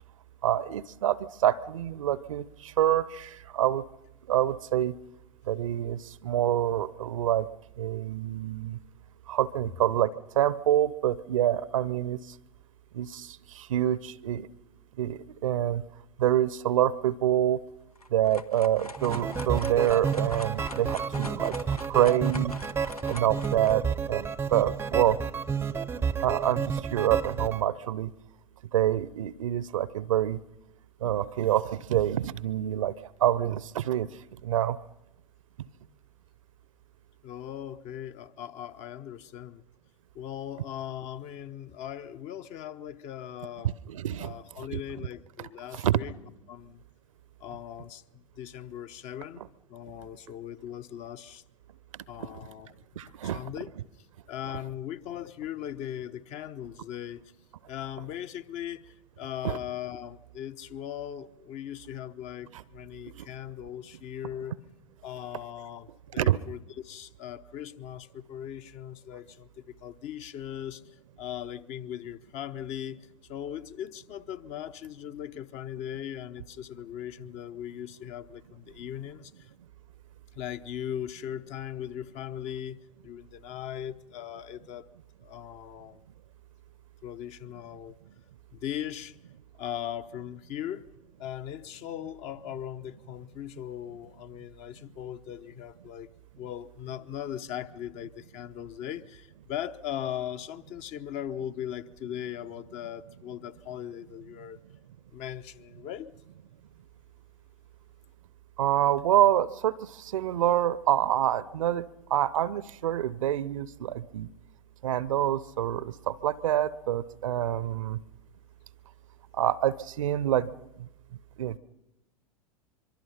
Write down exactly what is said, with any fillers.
Uh, it's not exactly like a church. I would I would say that is more like a, how can you call it, like a temple. But yeah, I mean it's it's huge, it, it, and there is a lot of people that uh, go go there and they have to like pray and all that. And, but well, I, I'm just here at home actually. Today it, it is like a very uh, chaotic day to be like out in the street, you know. Oh, okay, I, I, I I understand. Well, uh, I mean, I we also have like a, a holiday like last week on on s- December seventh. Uh, so it was last uh, Sunday, and we call it here like the the Candles Day. Um, basically, uh, it's well, we used to have like many candles here, uh, like for this uh, Christmas preparations, like some typical dishes, uh, like being with your family. So it's it's not that much. It's just like a funny day, and it's a celebration that we used to have like on the evenings, like you share time with your family during the night, uh, eat that um, traditional dish uh, from here, and it's all a- around the country. So I mean, I suppose that you have like, well, not not exactly like the Candles Day, but uh, something similar will be like today about that, well, that holiday that you are mentioning, right? Uh, well, sort of similar. Uh, not, I, I'm not sure if they use like the candles or stuff like that, but um, uh, I've seen like uh,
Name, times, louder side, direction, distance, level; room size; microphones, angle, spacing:
voice 1, 0.4-3.8 4.3-4.9 5.5-7.5 7.8-8.8 9.3-12.2 12.9-13.3 13.6-14.5 15.0-15.8 16.2-17.6 18.1-21.5 21.9-22.6 23.1-23.8 24.1-25.2 26.2-28.1 28.7-30.4 31.0-32.9 33.2-34.1 34.4-34.8 43.6-44.3 44.7-44.8 45.7-46.0 53.0-53.4 59.4-59.6 62.5-62.6 66.2-66.4 108.6-109.7 110.0-111.8 112.1-114.3 114.8-118.0 119.4-120.5 121.4-121.6, right 12 dB, 60° right, 0.8 m, -26 dB
sound 1, 18.0-23.8, left 2 dB, 85° left, 1.0 m, -42 dB
sound 2, 19.0-27.6, right 6 dB, 15° right, 0.7 m, -31 dB
voice 2, 37.2-39.6 40.1-43.8 44.2-46.1 46.5-46.8 47.4-49.4 49.7-51.4 52.1-52.7 53.2-53.7 54.3-57.2 57.7-64.6 65.0-73.0 73.3-79.5 80.3-84.9 85.2-86.0 87.0-87.9 88.5-89.2 89.6-90.9 91.2-96.1 96.4-104.6 105.1-106.1, left 10 dB, 40° left, 1.0 m, -39 dB
25.0 x 23.5 x 5.7 m
figure-of-eight pair, 90°, 19 cm